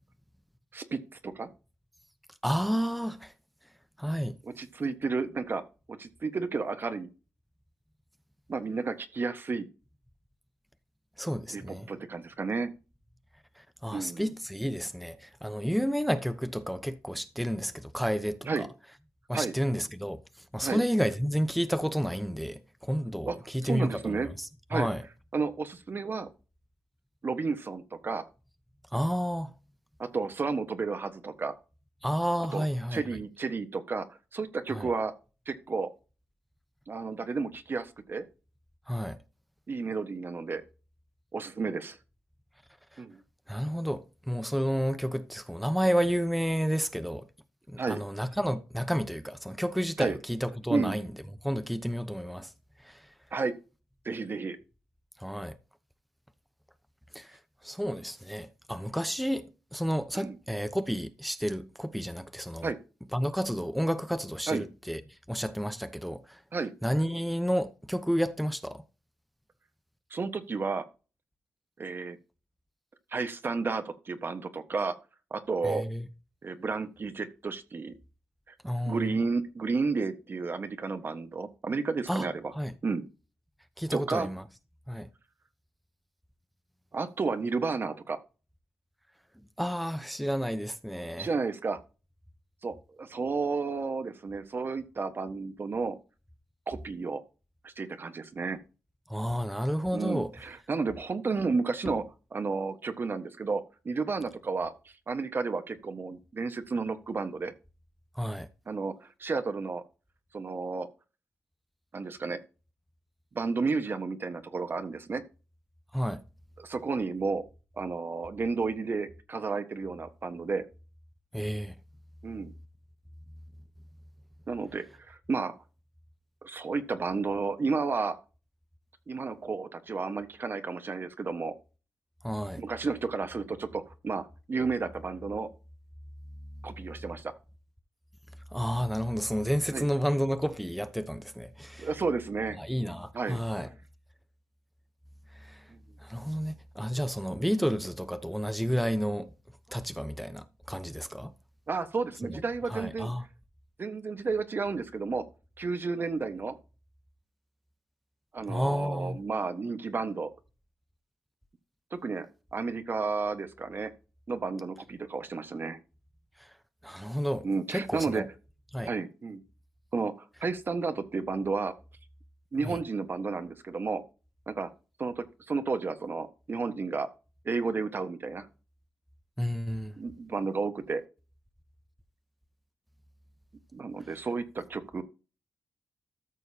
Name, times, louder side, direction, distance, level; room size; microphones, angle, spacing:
voice 1, 0.7-1.5 4.4-5.6 5.9-7.1 8.5-9.7 11.5-11.6 11.9-12.7 13.9-14.3 18.4-18.7 19.3-19.6 20.6-20.8 23.3-23.4 23.6-24.3 24.7-24.9 25.3-26.3 27.2-28.2 30.0-31.5 32.5-32.6 32.9-34.1 34.3-35.1 35.5-35.9 36.9-38.3 39.7-40.6 41.3-42.0 43.0-43.2 47.8-48.0 50.0-50.2 50.7-51.0 53.3-53.5 54.0-54.6 60.1-60.3 62.6-62.8 64.5-64.6 66.5-66.7 70.1-70.8 71.8-72.2 73.1-74.9 75.3-75.8 76.4-77.9 78.9-82.5 82.8-83.1 83.9-84.3 86.9-88.2 91.2-91.8 92.6-96.0 96.7-97.2 97.6-98.6 99.9-102.0 102.3-104.7 105.1-107.5 108.7-108.9 109.2-109.8 110.3-110.9 111.9-112.4 113.3-115.2 116.6-117.4 117.8-120.6 122.2-122.5 124.5-125.5 126.4-128.2 129.1-131.5 132.6-135.5 136.6-137.3 139.7-139.9 141.8-142.6 143.1-143.4 151.7-153.1 153.8-155.2 155.6-156.6 158.3-160.3 161.9-163.9 164.3-165.8 167.4-168.2 168.9-169.4 169.9-170.1 170.4-171.7 172.5-174.0 174.5-174.7 175.0-177.1 177.4-178.5 180.0-181.0 183.7-185.0, right 4 dB, 50° right, 1.4 m, -32 dB
voice 2, 2.4-3.3 4.0-4.4 11.2-11.9 13.6-18.7 19.3-20.2 20.5-25.0 28.9-29.5 32.0-33.0 34.7-34.9 38.9-39.2 43.5-47.3 47.7-51.0 51.4-52.5 52.8-53.0 55.2-55.6 57.1-57.4 57.6-62.7 63.1-65.0 65.3-66.4 66.8-68.8 75.6-76.1 78.6-79.1 82.1-82.3 82.6-82.7 83.8-84.4 84.9-85.1 89.6-91.3 99.1-100.3 108.2-108.5 115.9-116.2 121.3-121.7 132.2-132.6 138.5-141.9 142.6-143.7 145.4-145.6 146.0-149.3 149.7-151.3 152.7-153.2 158.5-159.2 166.8-168.3 168.7-168.9 172.6-172.8 179.4-179.9, equal, ahead, 0.9 m, -31 dB
13.5 x 6.4 x 2.9 m
cardioid pair, 55°, 5 cm